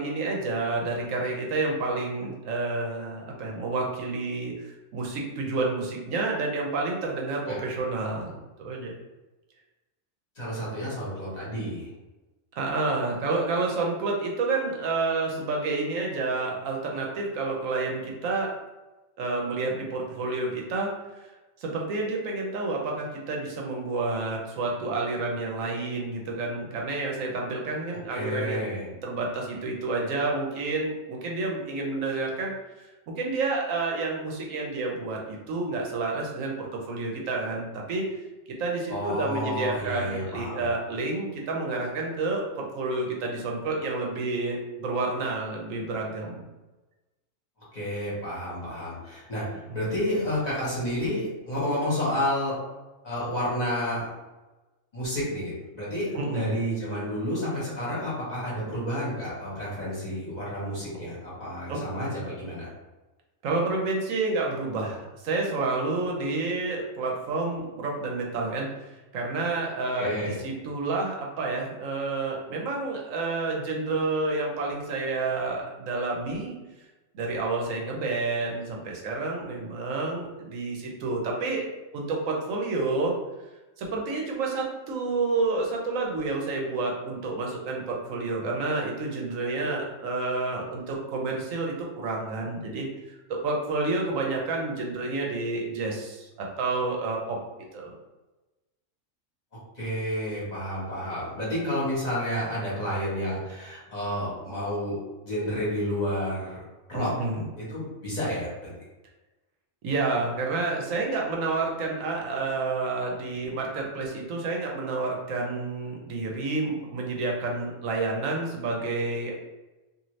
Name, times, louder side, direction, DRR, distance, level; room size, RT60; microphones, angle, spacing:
voice 1, 0.0-8.9 12.6-18.5 19.2-20.9 21.2-21.3 21.6-28.7 29.0-32.5 32.8-38.0 38.5-46.4 49.7-50.0 56.1-56.6 61.7-61.8 63.4-76.6 77.1-81.7 81.9-83.2 83.8-97.4 97.7-97.9 106.9-107.5 109.8-119.3, right 3 dB, 75° right, 0 dB, 1.0 m, -29 dB
voice 2, 10.3-11.9 28.1-28.8 38.9-40.7 47.7-49.4 49.7-52.6 53.0-54.0 54.9-62.7 70.0-70.4 99.8-105.0 105.2-106.6 106.9-107.1 107.6-108.7, equal, 35° left, -8 dB, 1.2 m, -30 dB
2.6 x 2.6 x 3.1 m, 1.1 s
omnidirectional pair, 1.4 m